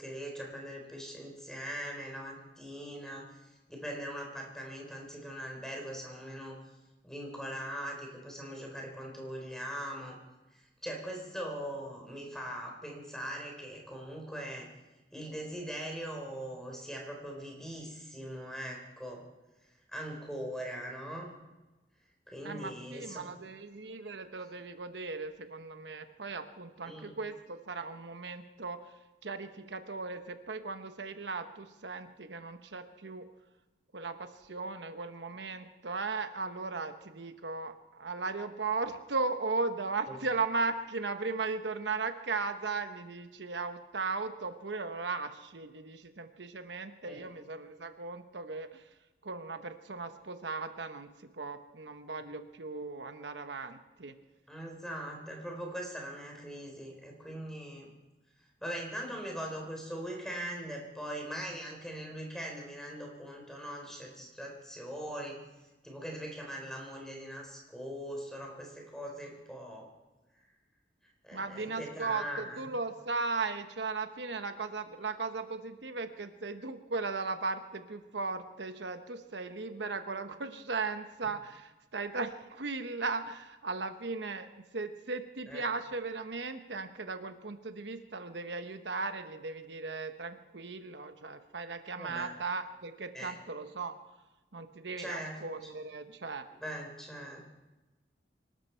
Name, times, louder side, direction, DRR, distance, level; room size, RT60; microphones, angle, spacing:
voice 1, 0.0-3.3 3.7-6.6 7.0-10.2 10.8-14.7 15.1-19.2 19.9-21.3 22.3-23.3 26.8-27.1 40.1-40.2 47.1-47.3 54.5-57.9 58.6-65.4 65.8-69.9 71.2-72.7 85.5-85.6 92.0-92.3 93.1-93.3 95.0-95.4 96.6-97.4, equal, 5° left, 0 dB, 3.8 m, -41 dB
voice 2, 22.4-28.8 29.2-33.3 33.9-48.8 49.2-51.1 51.3-54.1 71.3-94.0 94.5-96.5, right 4 dB, 85° right, 8 dB, 1.0 m, -37 dB
25.0 x 13.0 x 4.5 m, 1.1 s
head